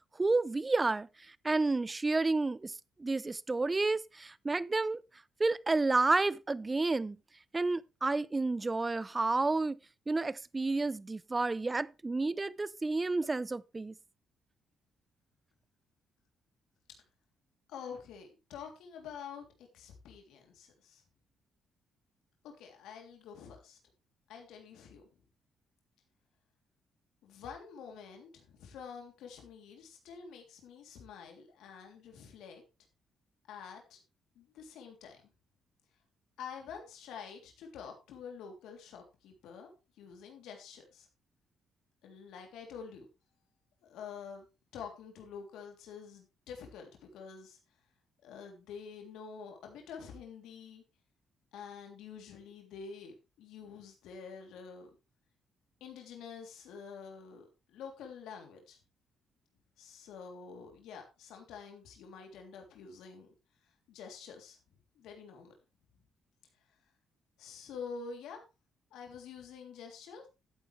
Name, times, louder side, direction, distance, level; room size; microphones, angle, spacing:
voice 1, 0.2-1.1 1.4-2.7 3.0-5.0 5.4-7.2 7.5-9.8 10.1-13.9, right 3 dB, 20° right, 0.6 m, -30 dB
voice 2, 17.7-19.4 19.7-21.0 22.4-23.8 24.3-25.0 27.2-32.6 33.5-34.0 34.3-35.2 36.4-39.7 40.0-41.1 42.0-43.1 43.8-44.4 44.7-47.6 48.2-50.8 51.5-54.9 55.8-58.8 59.8-63.3 63.9-64.6 64.9-65.5 67.4-68.4 68.9-70.3, left 6 dB, 85° left, 3.2 m, -47 dB
14.0 x 8.7 x 3.3 m
cardioid pair, 90°, 0 cm